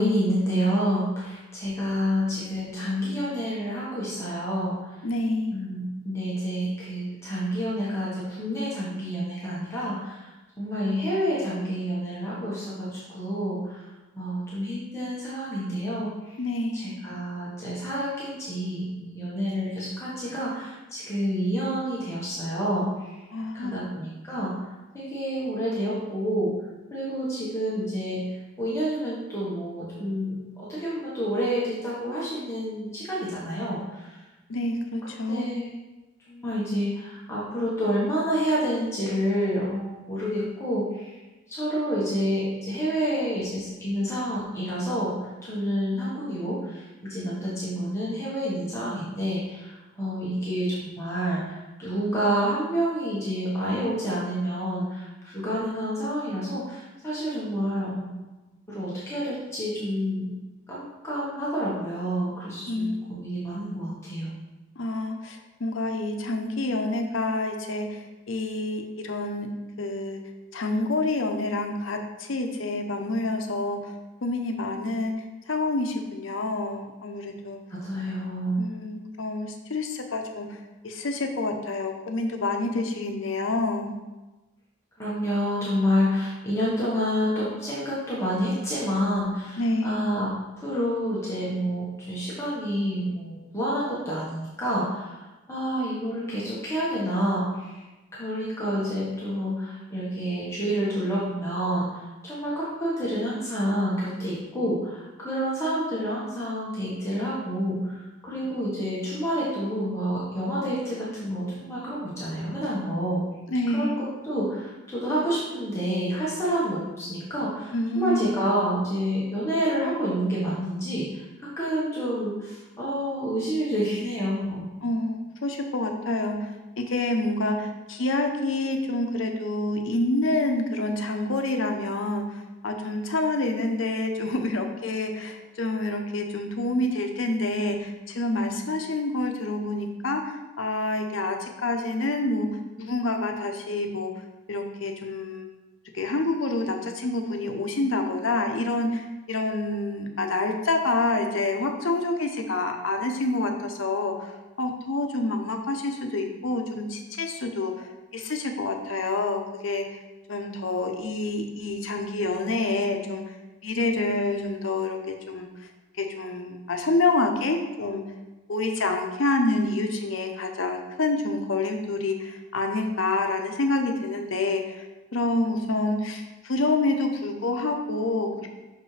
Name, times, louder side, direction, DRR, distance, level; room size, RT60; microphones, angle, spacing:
voice 1, 0.0-4.9 5.5-10.3 10.6-13.8 14.1-16.4 16.7-23.2 23.5-24.7 24.9-26.5 26.9-28.2 28.6-34.2 35.3-35.7 36.3-41.2 41.5-45.1 45.4-58.3 58.7-64.3 77.7-78.7 85.0-90.3 90.6-95.2 95.5-97.8 98.1-113.2 113.7-124.7, equal, 15° left, -8 dB, 1.3 m, -28 dB
voice 2, 5.0-5.6 16.4-17.0 23.3-23.8 34.5-35.6 62.7-63.0 64.8-69.5 69.8-70.2 70.5-73.9 74.2-75.1 75.5-77.6 78.6-80.6 80.8-83.9 89.6-90.0 113.5-114.0 117.7-118.3 124.8-126.5 126.8-132.2 132.6-142.5 142.8-144.1 144.5-145.5 145.9-159.8 160.3-163.2 163.6-165.5 166.0-168.0 168.5-174.8 175.1-178.5, left 2 dB, 85° left, 4 dB, 0.7 m, -27 dB
5.9 x 5.4 x 3.3 m, 1.1 s
head